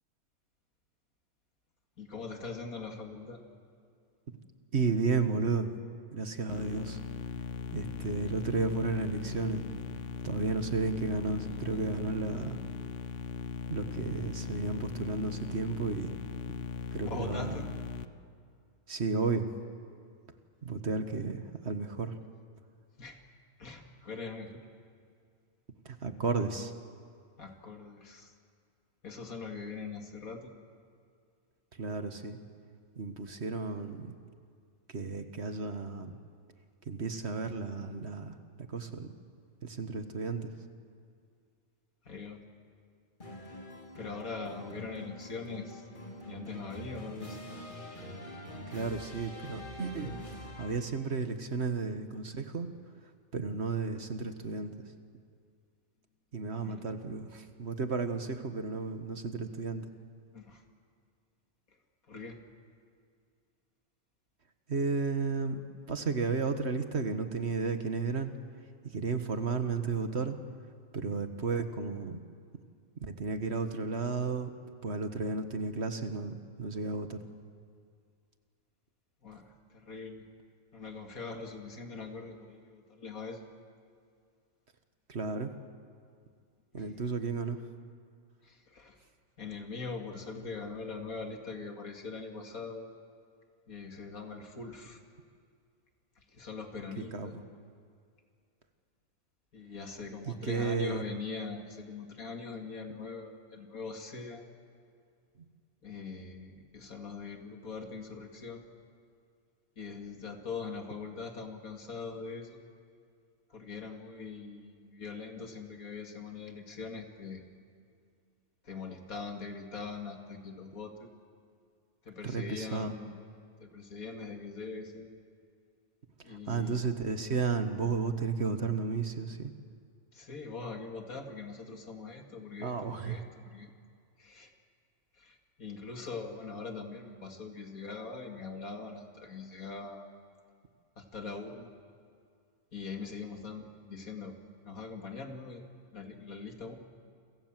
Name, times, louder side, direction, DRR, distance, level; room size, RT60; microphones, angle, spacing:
voice 1, 2.0-3.4 11.5-11.8 17.0-17.7 23.0-23.2 23.6-24.6 27.4-28.3 29.0-30.5 42.1-42.4 43.9-45.9 46.3-47.5 56.6-56.9 60.3-60.6 62.1-62.4 79.2-80.2 80.7-83.4 86.7-86.9 88.4-89.0 89.4-92.8 93.7-95.0 96.3-97.4 99.5-104.4 105.8-108.7 109.8-112.6 113.5-117.4 118.6-121.1 122.0-123.2 123.6-125.1 126.2-126.8 130.1-133.7 134.2-134.5 135.2-140.1 141.0-141.7 142.7-144.4 144.6-145.6 145.9-146.8, left 4 dB, 90° left, 3 dB, 2.8 m, -42 dB
voice 2, 4.7-5.7 6.1-7.0 7.7-9.6 10.2-12.6 13.7-16.1 16.9-17.6 18.9-19.5 20.6-22.1 25.8-26.7 31.8-32.4 32.9-34.1 34.9-36.2 36.9-39.1 39.6-40.5 48.7-50.2 50.6-52.7 53.3-54.7 56.3-59.8 64.7-65.6 65.9-68.3 68.9-70.4 70.9-72.2 73.0-74.5 74.8-77.2 85.1-85.5 86.7-87.6 97.0-97.4 100.2-101.0 122.2-122.9 126.3-129.5 132.6-133.2, right 4 dB, 50° right, 8 dB, 1.7 m, -33 dB
my keyboard idle, 6.5-18.0, left 7 dB, 60° left, 1.2 m, -39 dB
sound 1, 43.2-51.1, left 1 dB, 35° left, 3.1 m, -45 dB
29.5 x 23.5 x 7.5 m, 2.3 s
omnidirectional pair, 1.4 m